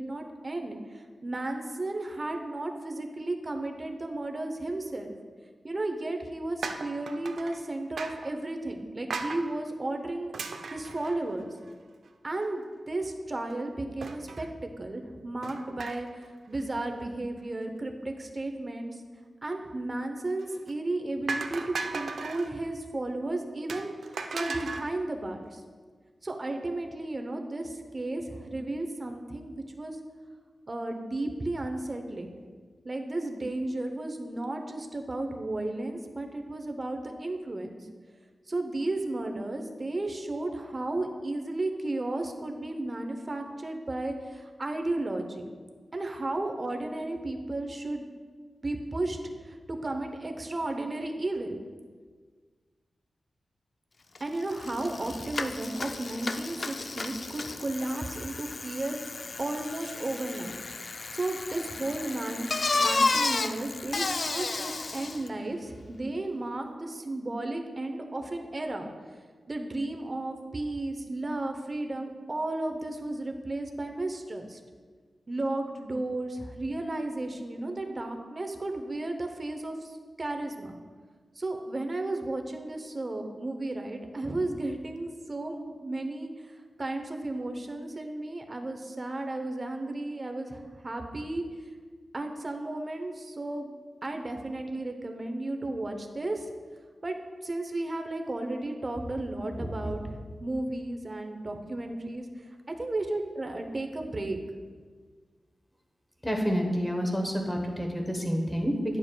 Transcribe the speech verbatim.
not end. Manson had not physically committed the murders himself, you know, yet he was clearly the center of everything. Like he was ordering his followers. And this trial became a spectacle marked by bizarre behavior, cryptic statements, and Manson's eerie ability to control his followers even from behind the bars. So ultimately, you know, this case reveals something which was uh, deeply unsettling. Like this danger was not just about violence, but it was about the influence. So these murders they showed how easily chaos could be manufactured by ideology and how ordinary people should be pushed to commit extraordinary evil. And you know how optimism of nineteen sixties could collapse into fear almost overnight. So this whole man Manson novels, they did not just end lives, they mark the symbolic end of an era. The dream of peace, love, freedom, all of this was replaced by mistrust. Locked doors, realization, you know, that darkness could wear the face of charisma. So when I was watching this uh, movie, right, I was getting so many kinds of emotions in me. I was sad, I was angry, I was happy at some moments. So I definitely recommend you to watch this. But since we have like already talked a lot about movies and documentaries, I think we should uh, take a break. Definitely. I was also about to tell you the same thing. We can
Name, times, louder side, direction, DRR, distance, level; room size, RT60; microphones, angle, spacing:
voice 1, 0.0-5.1 5.6-11.5 12.2-19.0 19.4-25.6 26.2-30.0 30.7-32.4 32.8-37.8 38.5-45.5 45.9-48.1 48.6-49.2 49.4-51.6 54.2-60.6 61.1-68.9 69.5-74.6 75.3-80.8 81.4-91.4 92.1-93.7 94.0-96.5 97.0-97.2 97.4-102.5 102.8-104.4, right 2 dB, 30° right, 5 dB, 0.7 m, -34 dB
sound 1, 6.6-7.6 8.0-8.3 9.1-9.4 10.3-11.7 12.1-12.2 12.4-12.5 14.0-14.5 15.4-16.2 16.5-16.8 20.4-20.7 21.3-22.5 23.7-24.9, right 4 dB, 85° right, 0.4 m, -37 dB
Bicycle, 54.2-54.3 54.5-65.3, left 3 dB, 45° left, 0.3 m, -32 dB
voice 2, 106.2-109.0, equal, 10° left, 1 dB, 0.9 m, -28 dB
10.5 x 7.2 x 2.2 m, 1.6 s
wide cardioid pair, 140°, 0 cm